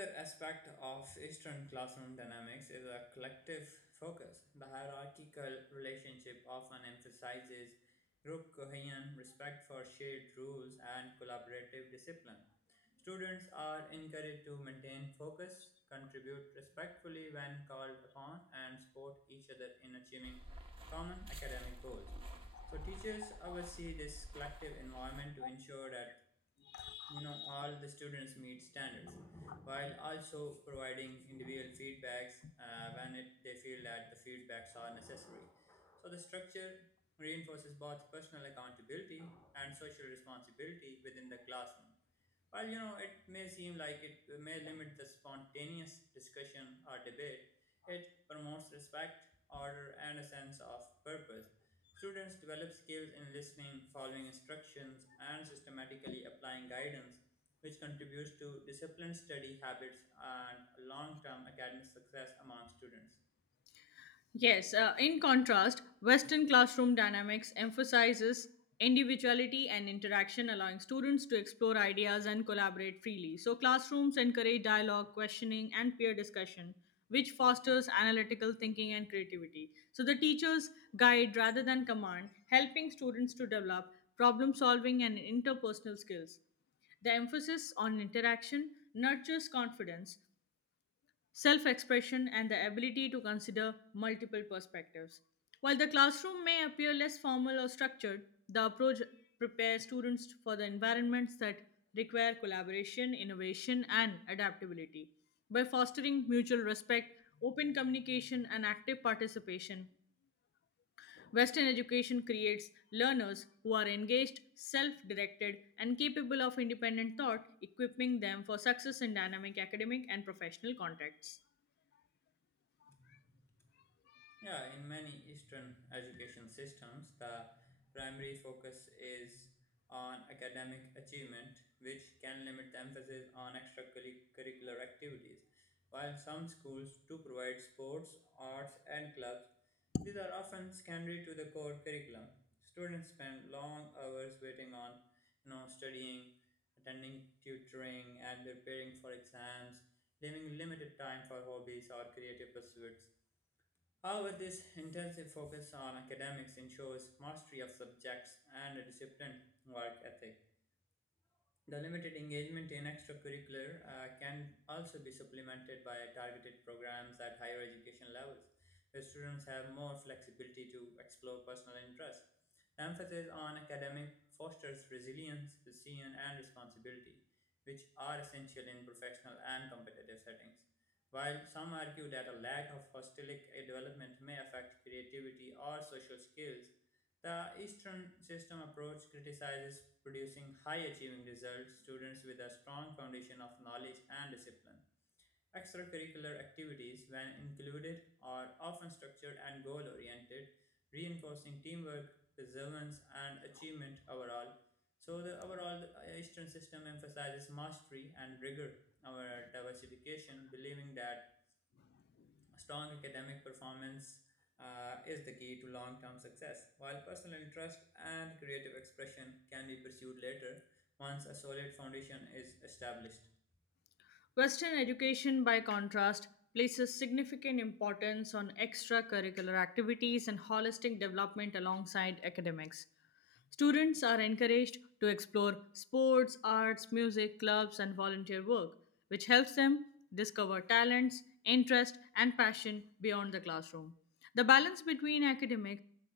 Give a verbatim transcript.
Another aspect of Eastern classroom dynamics is a collective focus. The hierarchical relationship often emphasizes group cohesion, respect for shared rules, and collaborative discipline. Students are encouraged to maintain focus, contribute respectfully when called upon, and support each other in achieving common academic goals. So teachers oversee this collective environment to ensure that you know all the students meet standards while also providing individual feedbacks uh, when it, they feel that the feedbacks are necessary. So the structure reinforces both personal accountability and social responsibility within the classroom. While you know it may seem like it may limit the spontaneous discussion or debate, it promotes respect, order, and a sense of purpose. Students develop skills in listening, following instructions, and systematically applying guidance, which contributes to disciplined study habits and long term academic success among students. Yes, uh, in contrast, Western classroom dynamics emphasizes individuality and interaction, allowing students to explore ideas and collaborate freely. So, classrooms encourage dialogue, questioning, and peer discussion, which fosters analytical thinking and creativity. So, the teachers guide rather than command, helping students to develop problem solving and interpersonal skills. The emphasis on interaction nurtures confidence, self expression, and the ability to consider multiple perspectives. While the classroom may appear less formal or structured, the approach prepares students for the environments that require collaboration, innovation, and adaptability. By fostering mutual respect, open communication, and active participation, Western education creates learners who are engaged, self directed, and capable of independent thought, equipping them for success in dynamic academic and professional contexts. Yeah, in many Eastern education systems, the primary focus is on academic achievement, which can limit the emphasis on extracurricular activities. While some schools do provide sports, arts, and clubs, these are often secondary to the core curriculum. Students spend long hours waiting on, you know, studying, attending tutoring, and preparing for exams, leaving limited time for hobbies or creative pursuits. However, this intensive focus on academics ensures mastery of subjects and a disciplined work ethic. The limited engagement in extracurricular uh, can also be supplemented by targeted programs at higher education levels, where students have more flexibility to explore personal interests. The emphasis on academic fosters resilience, decision, and responsibility, which are essential in professional and competitive settings. While some argue that a lack of hostelic development may affect creativity or social skills, the Eastern system approach criticizes producing high achieving results students with a strong foundation of knowledge and discipline. Extracurricular activities, when included, are often structured and goal oriented, reinforcing teamwork, perseverance, and achievement overall. So, the overall uh, Eastern system emphasizes mastery and rigor over diversification, believing that strong academic performance uh, is the key to long term success, while personal interest and creative expression can be pursued later once a solid foundation is established. Western education, by contrast, places significant importance on extracurricular activities and holistic development alongside academics. Students are encouraged to explore sports, arts, music, clubs, and volunteer work, which helps them discover talents, interest, and passion beyond the classroom. The balance between academic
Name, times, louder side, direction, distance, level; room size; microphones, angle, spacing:
voice 1, 0.0-8.0 8.2-12.4 12.7-20.4 20.9-22.1 22.7-26.1 27.1-36.8 37.2-41.9 42.5-51.5 52.0-57.2 57.6-63.2 122.9-123.1 124.4-129.5 129.9-139.5 140.0-142.4 142.6-146.3 146.8-149.8 150.2-152.9 154.0-160.3 161.7-172.2 172.8-174.1 174.4-177.2 177.7-180.5 181.1-186.7 187.2-194.8 195.2-200.5 200.9-202.1 202.4-204.6 205.0-208.8 209.0-211.3 212.5-214.2 214.6-223.2, left 1 dB, 15° left, 0.7 m, -50 dB
sound 1, 20.2-25.2, equal, 25° right, 1.0 m, -50 dB
voice 2, 26.7-27.5 56.1-56.2 64.0-68.5 68.8-76.7 77.1-79.7 79.9-83.9 84.2-86.3 87.0-88.7 88.9-90.2 91.4-95.1 95.6-98.2 98.5-99.1 99.4-101.6 101.9-105.1 105.5-107.1 107.4-109.9 111.0-114.3 114.6-117.4 117.8-121.4 124.2-124.3 224.4-226.3 226.5-232.8 233.6-238.7 239.1-239.8 240.1-243.9 244.3-245.8, left 7 dB, 55° left, 0.3 m, -34 dB
8.2 x 6.8 x 6.2 m
head